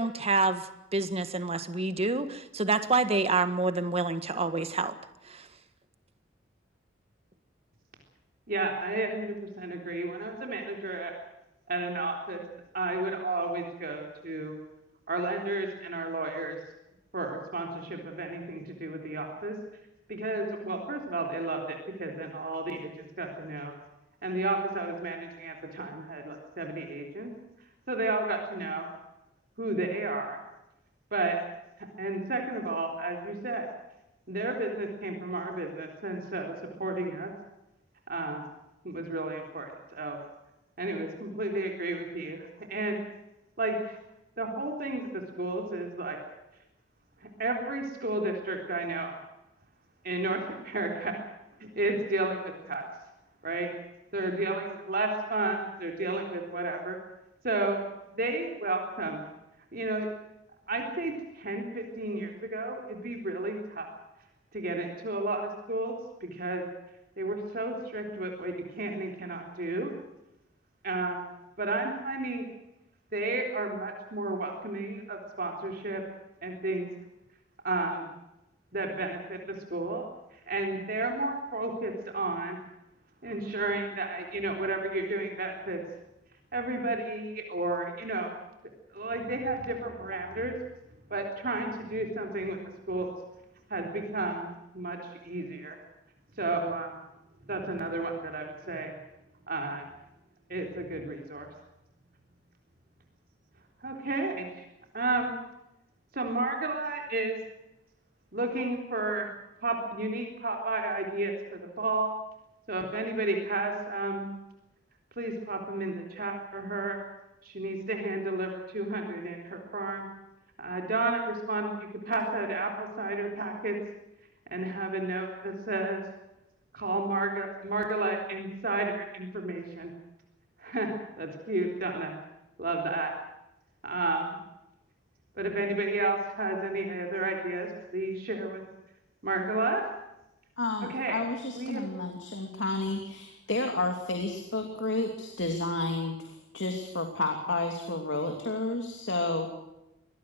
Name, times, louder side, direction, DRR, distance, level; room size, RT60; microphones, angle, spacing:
voice 1, 0.0-5.0 5.2-5.5, right 3 dB, 35° right, 11 dB, 1.6 m, -28 dB
voice 2, 8.5-11.1 11.7-12.4 12.7-14.5 15.1-16.6 17.1-19.6 20.1-23.7 24.2-27.3 27.9-28.9 29.6-30.4 31.1-31.4 32.0-33.7 34.3-36.5 36.8-37.3 38.1-38.4 38.8-40.2 40.8-43.0 43.6-44.0 44.4-46.2 47.4-49.2 50.0-51.2 51.6-52.8 53.4-53.7 54.1-57.0 57.4-57.8 58.1-59.2 59.7-60.1 60.7-63.9 64.5-66.6 67.2-69.9 70.8-71.3 71.6-72.5 73.1-76.0 76.4-76.9 77.6-78.1 78.7-79.4 79.7-80.0 80.5-82.6 83.2-85.8 86.5-88.3 88.9-90.6 91.1-92.6 92.9-93.1 93.7-95.8 96.4-97.0 97.5-98.9 99.5-99.9 100.5-101.5 103.8-104.6 104.9-105.4 106.1-107.4 108.3-109.3 109.6-112.1 112.7-114.3 115.2-117.0 117.4-120.1 120.6-123.8 124.5-126.0 126.7-129.9 130.6-130.9 131.2-132.1 132.6-133.2 133.8-134.4 135.4-138.6 139.2-139.9 140.8-141.2 141.5-141.8, right 2 dB, 55° right, 2 dB, 3.8 m, -32 dB
voice 3, 140.6-149.5, left 2 dB, 85° left, 4 dB, 3.0 m, -31 dB
24.5 x 19.5 x 6.4 m, 0.88 s
head